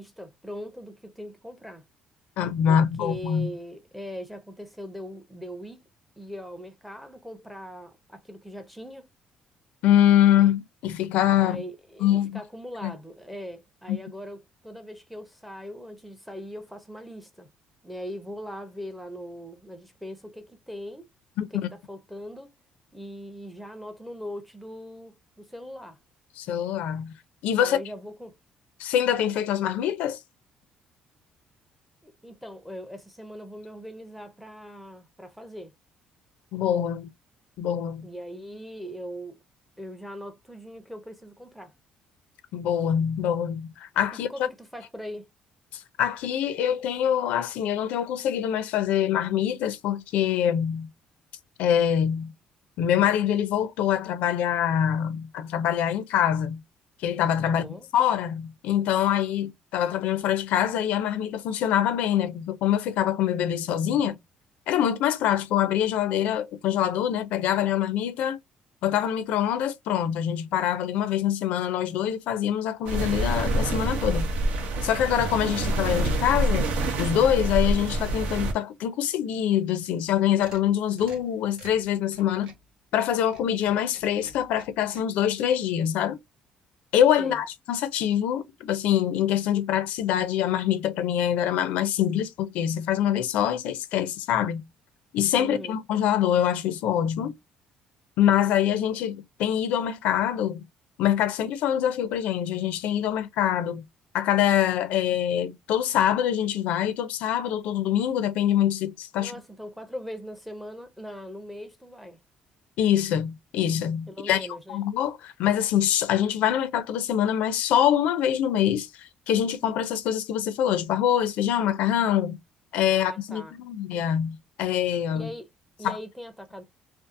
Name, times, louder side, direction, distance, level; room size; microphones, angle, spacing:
voice 1, 0.0-1.8 2.7-5.8 6.2-9.0 11.4-17.5 17.8-21.1 21.5-22.5 22.9-26.0 27.6-28.4 32.0-35.7 38.0-39.4 39.8-41.7 44.3-45.3 57.4-57.9 87.2-87.4 95.4-95.8 109.1-112.2 114.1-114.8 122.9-123.6 125.1-125.5 125.8-126.6, equal, ahead, 0.5 m, -40 dB
voice 2, 2.4-3.5 9.8-11.6 12.0-12.4 12.8-12.9 13.9-14.0 21.4-21.5 26.4-27.1 27.4-27.8 28.8-30.2 36.5-37.1 37.6-38.1 42.5-44.3 45.7-50.9 51.6-52.3 52.8-56.6 57.0-64.2 64.7-68.4 68.8-74.3 74.8-76.7 77.0-82.5 82.9-86.2 86.9-94.6 95.1-97.4 98.2-100.6 101.0-103.9 104.1-109.3 112.8-122.4 122.7-125.3 125.8-126.0, left 10 dB, 75° left, 0.4 m, -24 dB
sound 1, 72.9-78.5, right 1 dB, 75° right, 0.7 m, -26 dB
sound 2, 80.0-82.7 83.2-85.0, right 3 dB, 45° right, 1.0 m, -49 dB
2.6 x 2.4 x 2.4 m
cardioid pair, 160°, 2 cm